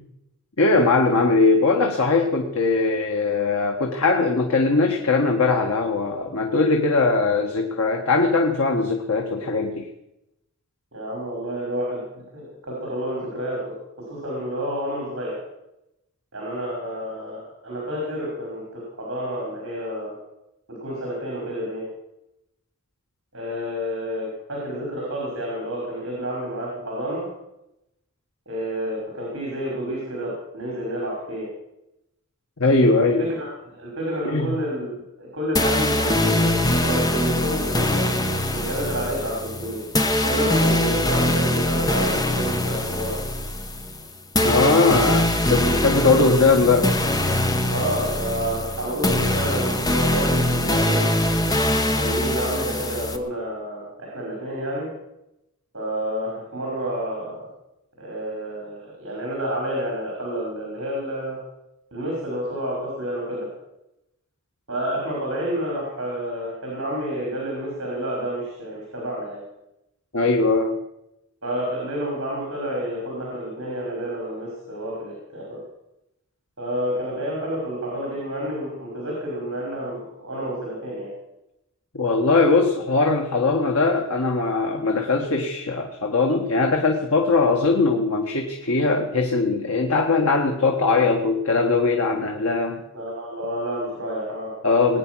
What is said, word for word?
ايه يا معلم، عامل ايه؟ بقول لك صحيح، كنت كنت حابب ما كلمناش كلامنا امبارح على القهوه. ما تقول لي كده ذكريات، تعالى نتكلم شويه عن الذكريات والحاجات دي. يا عم والله الواحد كتر الله من ذكرياته، خصوصا من هو وانا صغير. يعني انا انا فاكر كنت في حضانه اللي هي بتكون سنتين وكده دي. آه، فاكر ذكرى خالص، يعني اللي هو كان ابن عمي معايا في الحضانه. آه، فكان في زي اتوبيس كده بننزل نلعب فيه. ايوه ايوه. الفكره الفكره ان كل ال... كل العيال اللي كانوا كانوا بينزلوا من كانت العائلات على الاتوبيس. فانا كنت عامل زي ابن عمي كده عشان ورا. اه، كنت بتحب تقعد قدام بقى. اه، فعلى طول كده لما كنا واقفين في الحضانة ونيجي نلعب احنا كده ياخدنا احنا الاتنين يعني. ففي مرة آه، يعني ندى علينا، يعني خلى ال- اللي هي ال- المس المسؤولة على الفصل يعني وكده. فاحنا طالعين راح آه، ابن عمي قال للمس يعني لا ده مش مش تبعنا يعني. ايوه. فليلى ابن عمي طلع ياخدنا احنا الاتنين يعني ليلى، والمس وافقت تاخدنا. فكانت أيام حلوة في الحضانة دي، مع إني متذكر مع إن وأنا وسنتين يعني. والله بص، حوار الحضانه ده انا ما ما دخلتش حضانه. يعني انا دخلت فتره اظن وما مشيتش فيها، بحيث ان انت عارف بقى، انت عندك بتقعد تعيط والكلام ده بعيد عن اهلها. لا لا لا، مش رايح اه. اه،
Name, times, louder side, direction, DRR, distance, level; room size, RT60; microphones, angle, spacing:
voice 1, 0.6-9.9 32.6-33.3 34.2-34.6 44.4-47.0 70.1-70.8 81.9-92.8 94.6-95.0, left 3 dB, 85° left, 2 dB, 1.5 m, -20 dB
voice 2, 10.9-13.7 14.1-15.4 16.3-20.1 20.7-21.8 23.3-27.3 28.5-31.5 33.2-33.5 33.8-38.2 38.5-39.8 40.2-43.2 47.7-51.1 51.9-54.9 55.7-57.5 58.0-61.4 61.9-63.5 64.7-69.4 71.4-75.6 76.6-81.1 92.9-94.5, equal, 65° right, -3 dB, 5.5 m, -29 dB
sound 1, 35.6-53.2, left 1 dB, 15° left, 1.0 m, -23 dB
21.0 x 9.6 x 6.3 m, 0.87 s
head